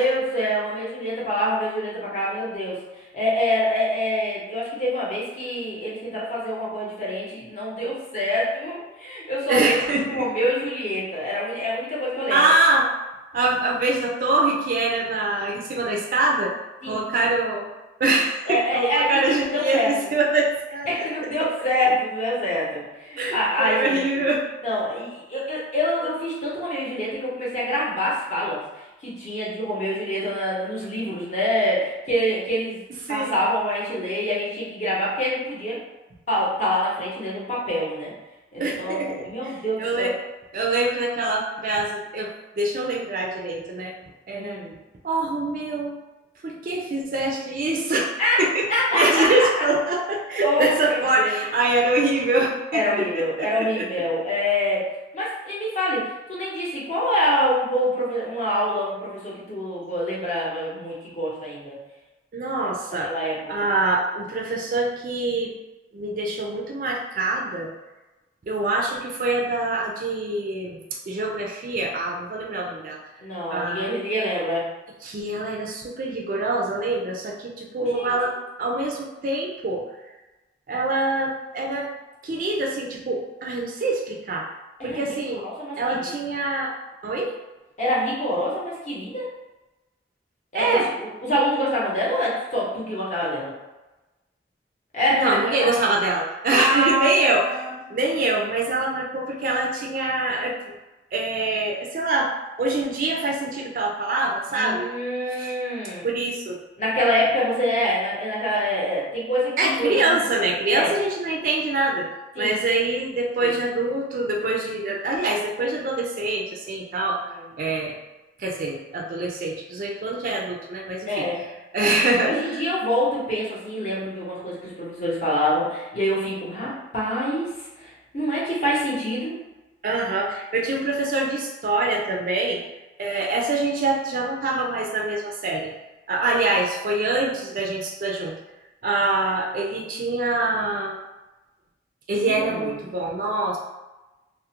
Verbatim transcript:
Meu Deus do céu, Romeu e Julieta pra lá, Romeu e Julieta pra cá, meu Deus. É, é, é, é, eu acho que teve uma vez que eles tentaram fazer alguma coisa diferente, não deu certo. Eu só lembro do Romeu e Julieta. Era a uni- é a única coisa que eu lembro. Ah, a, a vez da torre que era na, em cima da escada, Sim. colocaram, É, é, é colocaram a aquilo que não deu Julieta em certo. cima da escada. É que não deu certo, não deu certo. A- Foi Aí, horrível. não, e eu, eu, eu, eu fiz tanto Romeu e Julieta que eu comecei a gravar as falas que tinha de Romeu e Julieta na- nos livros, né? Que, que eles Sim. passavam a gente ler e a gente tinha que gravar, porque não podia estar lá na frente lendo um papel, né? Então, meu Deus do Eu, céu. le- eu lembro daquela frase, eu, deixa eu lembrar direito, né? Era, oh, Romeu, por que fizeste isso? E a gente falava Oh, dessa meu forma. Deus. Ai, era horrível. Era horrível, era horrível. É, mas e me fale, tu nem disse qual é a- um profe- uma aula, um professor que tu lembra muito que gosta ainda Nossa, daquela época? ah, um professor que me deixou muito marcada, eu acho que foi a da a de geografia. Ah, não vou lembrar o nome dela. Não, ninguém, Ah, ninguém lembra. que ela era super rigorosa, lembra? Só que, tipo, ela, Oxente. ao mesmo tempo, ela era querida, assim, tipo, ah, eu não sei explicar. Era Porque, assim, rigorosa, mas ela querida. tinha. Oi? Era rigorosa, mas querida? É, os, É, os alunos gostavam dela ou é só tu que gostava dela? É, porque. não, ninguém gostava dela. Nem eu. Ah, Nem eu, mas ela marcou porque ela tinha. É, sei lá, hoje em dia faz sentido o que ela falava, sabe? Por hum. isso. Naquela época você é, na- naquela, é, tem coisa É que criança, hoje. né? Criança a É, gente não entende nada. Mas sim. aí, depois de adulto, depois de. Aliás, depois de adolescente, assim e tal. Hum. é, quer dizer, adolescente, dezoito anos já é adulto, né? Mas enfim. É. Hoje em dia eu volto e penso assim, lembro de algumas coisas que os professores falavam, e aí eu fico, rapaz, não é que faz sentido? Aham. Eu tinha um professor de história também. É, essa a gente já, já não estava mais na mesma série. A- Aliás, foi antes da gente estudar junto. Ah, ele tinha. Ele era muito Hum. bom. Nossa.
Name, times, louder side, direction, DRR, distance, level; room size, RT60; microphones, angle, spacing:
voice 1, 0.0-9.8 10.1-12.4 16.8-17.0 18.5-19.9 20.9-24.2 24.6-28.6 29.0-32.8 33.1-35.8 36.3-38.1 38.5-40.1 44.3-44.7 48.2-49.7 50.4-51.5 52.7-54.9 55.1-61.8 63.0-63.7 73.2-74.7 77.9-78.3 84.8-86.1 87.8-89.3 90.5-93.5 94.9-95.3 96.5-97.8 104.5-106.0 106.8-110.2 110.7-110.9 112.4-112.5 113.4-113.5 121.1-121.4 122.2-129.4 142.2-142.7, equal, 40° left, -6 dB, 0.7 m, -25 dB
voice 2, 9.5-10.3 12.3-12.9 13.3-16.5 16.8-17.7 18.0-20.9 21.6-21.7 23.2-24.4 33.1-33.3 38.6-39.2 39.8-40.1 40.5-43.9 44.3-44.6 45.0-45.9 46.4-48.1 48.4-48.6 48.9-53.9 62.3-63.1 63.5-65.6 65.9-67.7 68.5-70.8 71.1-73.0 73.5-73.9 75.0-78.3 78.6-79.8 80.7-81.9 82.2-84.5 84.8-85.4 85.8-86.7 87.0-87.3 90.5-90.9 95.1-97.6 97.9-100.5 101.1-102.3 102.6-104.9 105.3-105.5 106.0-106.6 109.6-112.1 112.4-117.2 117.6-117.9 118.4-121.3 121.7-122.3 129.8-132.6 133.0-135.7 136.1-138.3 138.8-141.0 142.1-143.6, right 2 dB, 45° right, -1 dB, 0.3 m, -24 dB
2.4 x 2.0 x 2.8 m, 1.1 s
head